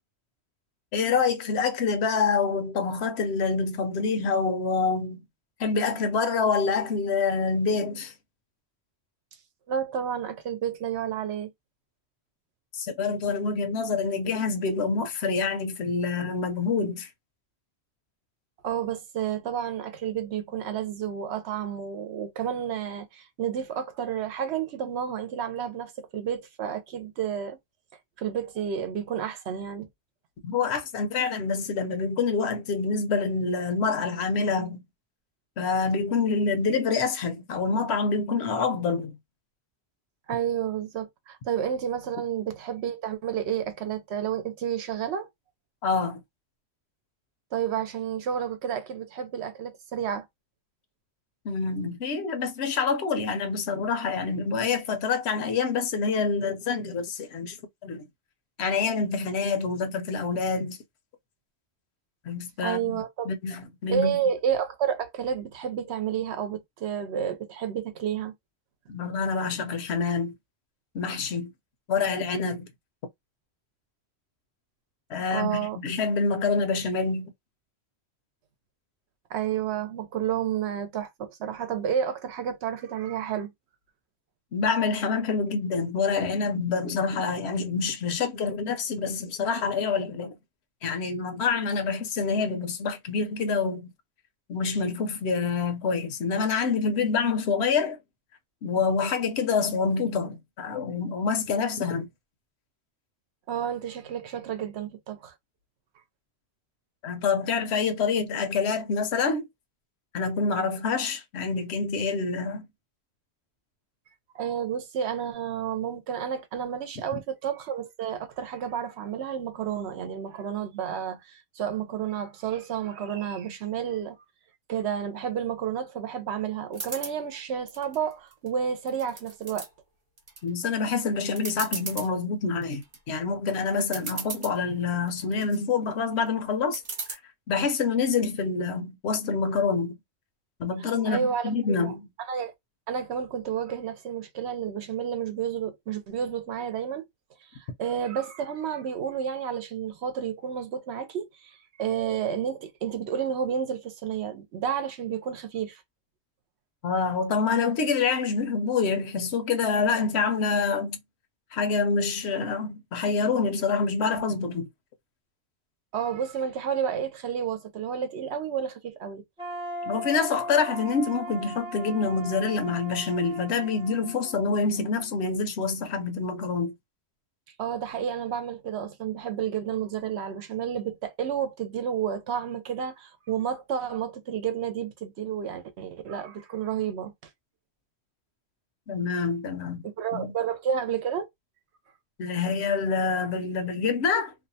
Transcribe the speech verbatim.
ايه رأيك في الأكل بقى والطبخات اللي بتفضليها وتحبي أكل بره ولا أكل البيت؟ لا طبعا أكل البيت لا يعلى عليه. بس برضه أنا من وجهة نظر إن الجاهز بيبقى موفر يعني في المجهود. اه بس طبعا أكل البيت بيكون ألذ وأطعم و- وكمان نضيف أكتر حاجة انتي ضمناها، انتي اللي عاملاها بنفسك في البيت، فأكيد في البيت بيكون أحسن يعني. هو أحسن فعلا، بس لما بيكون الوقت بالنسبة للمرأة العاملة فبيكون الدليفري أسهل أو المطعم بيكون أفضل. أيوه بالظبط. طيب انتي مثلا بتحبي تعملي ايه أكلات لو انتي شغالة؟ اه. طيب عشان شغلك وكده أكيد بتحبي الأكلات السريعة. مم. في بس مش على طول يعني، بصراحة يعني بيبقى هي فترات يعني أيام بس اللي هي الزنجة، بس يعني مش في كله. يعني أيام الامتحانات ومذاكرة الأولاد. ف أيوه. طب بت- ايه بت- ايه أكتر أكلات بتحبي تعمليها أو بت بتحبي تاكليها؟ والله أنا بعشق الحمام، محشي، ورق العنب. أه بح- اه. بحب المكرونة بشاميل. ايوه كلهم تحفه بصراحه. طب ايه اكتر حاجه بتعرفي تعمليها حلو؟ بعمل الحمام حلو جدا، ورق العنب بصراحة يعني مش مش بشكر بنفسي، بس بصراحة لا يعلى عليه. يعني المطاعم أنا بحس إن هي بيبقى صباح كبير كده ومش ملفوف آه، كويس، انما انا عندي في البيت بعمل صغير و- وحاجه كده صغنطوطه آه، وماسكه نفسها. اه انت شكلك شاطره جدا في الطبخ. طب تعرف اي طريقه اكلات مثلا انا اكون ما اعرفهاش عندك انت ايه ال- آه بصي انا ممكن انا انا ماليش قوي في الطبخ، بس اكتر حاجه بعرف اعملها المكرونه، يعني المكرونات بقى، سواء مكرونه بصلصه مكرونه بشاميل كده. انا بحب المكرونات فبحب اعملها، وكمان هي مش صعبه وسريعه في نفس الوقت. بس انا بحس البشاميل ساعات مش بيبقى مظبوط معايا، يعني ممكن انا مثلا احطه على الصينيه من فوق بقى خلاص بعد ما خلصت بحس انه نزل في ال- وسط المكرونه، فبضطر ان انا احط ايوه على فكره، جبنه. انا انا كمان كنت بواجه نفس المشكله، ان البشاميل مش بيظبط مش بيظبط معايا دايما. آه، بس هما بيقولوا يعني علشان الخاطر يكون مظبوط معاكي، آه، ان انت انت بتقولي ان هو بينزل في الصينيه ده علشان بيكون خفيف. اه، وطب ما لو تيجي للعيال مش بيحبوه يعني بيحسوه كده، لا انت عامله حاجة مش محيروني بصراحة، مش بعرف اظبطه. اه بصي، ما انت حاولي بقى ايه تخليه وسط، اللي هو لا تقيل قوي ولا خفيف قوي. هو في ناس اقترحت ان انت ممكن تحط جبنة موتزاريلا مع البشاميل، فده بيديله فرصة ان هو يمسك نفسه ما ينزلش وسط حبة المكرونة. اه ده حقيقي، انا بعمل كده اصلا، بحب الجبنه الموتزاريلا على البشاميل اللي بتقله وبتديله طعم كده، ومطه مطه الجبنه دي بتديله يعني، لا بتكون رهيبه. تمام تمام. جر- جربتيها قبل كده؟ هي ال- بال- بالجبنة.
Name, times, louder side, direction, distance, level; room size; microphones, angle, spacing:
voice 1, 0.9-5.2 5.6-8.1 12.7-17.1 30.4-34.8 35.6-39.2 45.8-46.2 51.4-57.6 57.8-58.0 58.6-60.8 62.2-64.2 68.9-70.3 70.9-71.5 71.9-72.7 75.1-77.3 84.5-90.3 90.8-93.9 94.5-98.0 98.6-102.1 107.0-109.5 110.1-112.7 130.4-136.8 137.5-140.0 140.6-142.1 156.8-161.0 161.5-164.7 169.8-176.7 188.9-190.3 192.2-194.3, left 5 dB, 75° left, 0.9 m, -26 dB
voice 2, 9.7-11.5 18.6-27.6 28.2-29.9 40.3-45.3 47.5-50.2 62.6-63.3 63.9-68.3 75.3-75.8 79.3-83.5 103.5-105.3 114.3-124.2 124.7-129.7 141.0-141.5 142.3-142.5 142.9-147.1 147.5-155.8 165.9-169.2 177.6-187.1 189.8-191.3, right 8 dB, 75° right, 0.9 m, -30 dB
sound 1, 126.7-127.2 127.7-128.5 128.9-129.7 130.2-130.6 131.0-131.1 131.4-132.1 132.6-133.0 133.5-133.6 133.8-134.6 135.1-135.6 136.7-137.1, right 3 dB, 40° right, 0.8 m, -36 dB
sound 2, 169.4-175.3, right 1 dB, 5° right, 0.7 m, -39 dB
2.6 x 2.1 x 2.6 m
omnidirectional pair, 1.1 m